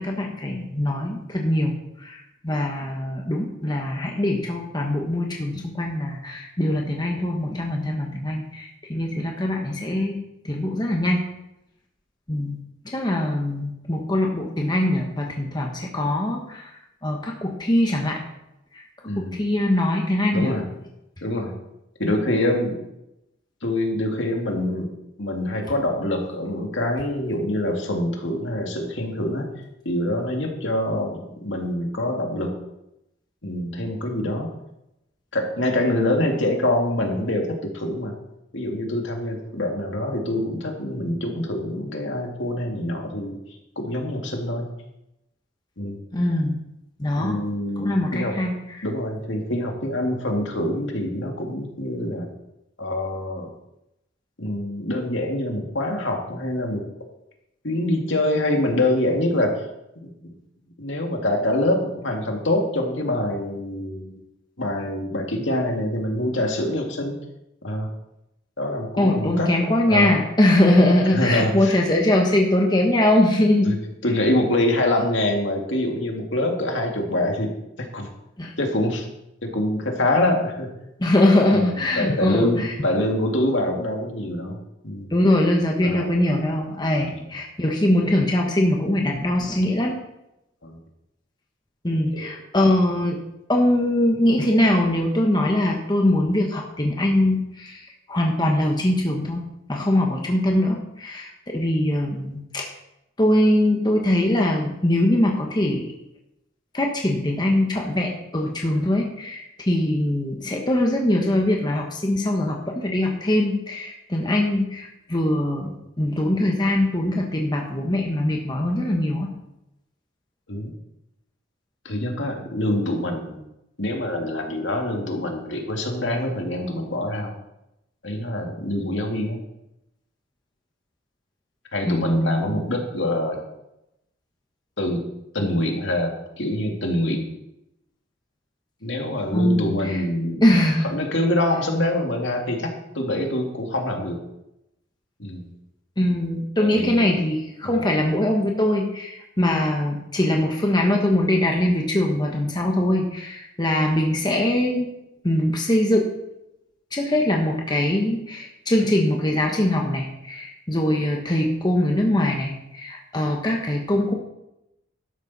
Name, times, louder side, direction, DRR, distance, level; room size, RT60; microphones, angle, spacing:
voice 1, 0.0-11.2 12.3-12.6 12.8-16.7 17.0-18.2 18.7-18.8 19.2-20.5 46.1-46.6 47.0-47.4 47.8-48.8 69.0-73.7 78.4-78.5 81.0-82.7 85.1-89.9 91.8-93.2 93.5-99.4 99.7-102.7 103.2-105.9 106.7-119.3 131.9-132.6 139.3-140.0 140.4-140.9 146.0-154.9 155.2-156.1 156.9-164.1, left 1 dB, 20° left, 1 dB, 1.2 m, -22 dB
voice 2, 19.1-19.4 20.3-20.7 21.2-21.6 22.0-22.8 23.6-24.9 25.2-29.5 29.9-32.6 33.4-34.5 35.3-38.1 38.5-43.4 43.8-44.7 45.8-46.0 47.2-48.3 48.8-52.3 52.8-53.5 54.4-56.8 57.6-59.5 60.0-60.3 60.8-64.2 64.6-67.2 67.6-67.9 68.6-69.5 69.9-70.1 71.1-71.8 73.7-73.8 74.0-77.5 77.9-78.1 78.6-79.1 79.4-80.7 81.5-81.6 81.9-84.6 84.8-85.1 85.8-86.1 87.0-87.2 90.6-90.8 92.1-92.3 120.5-120.7 121.8-123.4 123.8-127.3 128.0-129.4 131.7-133.4 134.8-135.0 135.3-136.1 136.4-137.2 138.8-140.4 140.8-144.2 145.2-145.4 146.6-147.1 147.6-147.8, left 1 dB, 70° left, 2 dB, 2.2 m, -25 dB
12.5 x 10.5 x 4.2 m, 0.88 s
head